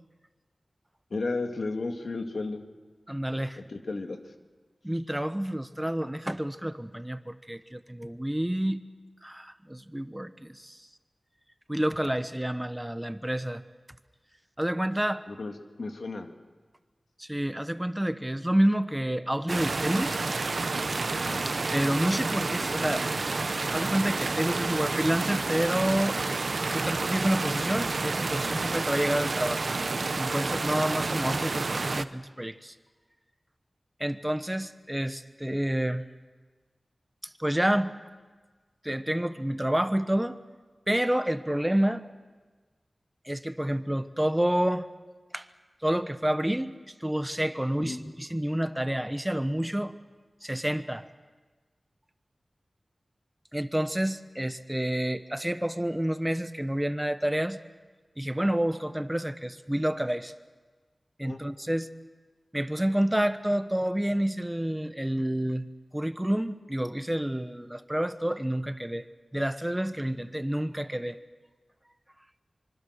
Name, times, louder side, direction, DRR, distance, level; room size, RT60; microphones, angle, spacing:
voice 1, 1.1-2.7 3.6-4.2 15.3-15.5 15.8-16.3 21.2-21.4 47.8-48.0 61.2-61.4, left 3 dB, 80° left, 5 dB, 2.0 m, -33 dB
voice 2, 3.1-3.6 4.8-8.8 9.2-10.8 11.7-13.6 14.6-15.2 17.2-20.2 21.7-23.1 23.7-26.2 26.7-29.7 30.2-32.7 34.0-36.1 37.2-37.9 38.8-40.4 40.9-42.1 43.2-44.9 45.3-45.4 45.8-49.9 50.4-51.0 53.5-57.6 58.2-60.3 61.2-61.9 62.5-65.7 65.9-69.0 69.3-71.2, right 1 dB, 10° right, 11 dB, 1.1 m, -29 dB
sound 1, 19.5-32.1, right 3 dB, 70° right, 0.7 m, -29 dB
25.5 x 24.0 x 6.5 m, 1.3 s
wide cardioid pair, 70°, 0 cm